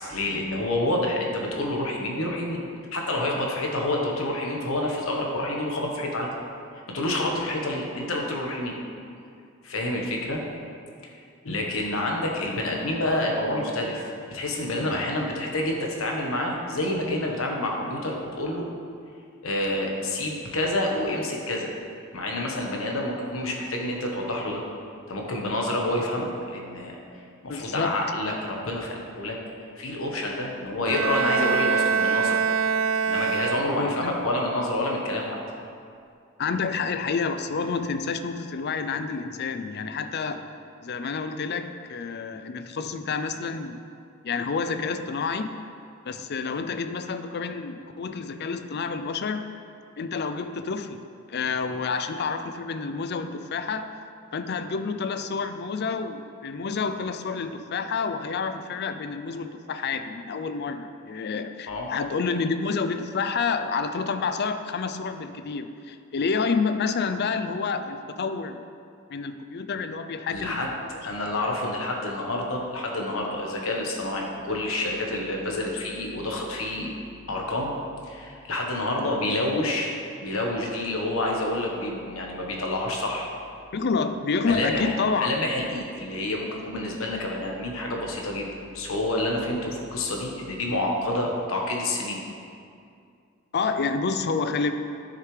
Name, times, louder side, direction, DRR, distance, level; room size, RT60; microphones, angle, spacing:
voice 1, 0.0-2.6 2.9-6.3 6.9-8.7 9.6-10.4 11.0-18.7 19.4-21.7 22.1-24.6 25.1-27.0 27.4-29.4 29.8-32.4 33.1-35.4 61.7-61.9 70.3-70.7 71.0-76.9 77.3-77.7 78.0-83.3 84.4-88.5 88.7-92.2, left 1 dB, 85° left, 0 dB, 1.3 m, -28 dB
voice 2, 27.5-28.0 33.8-34.1 36.4-40.5 40.8-43.8 44.2-45.6 46.1-49.5 50.0-51.0 51.3-53.9 54.3-68.6 69.1-70.9 83.7-85.3 93.5-94.7, left 5 dB, 50° left, 9 dB, 0.5 m, -29 dB
Bowed string instrument, 30.9-34.1, right 5 dB, 65° right, 0.4 m, -24 dB
11.0 x 6.6 x 3.3 m, 2.4 s
head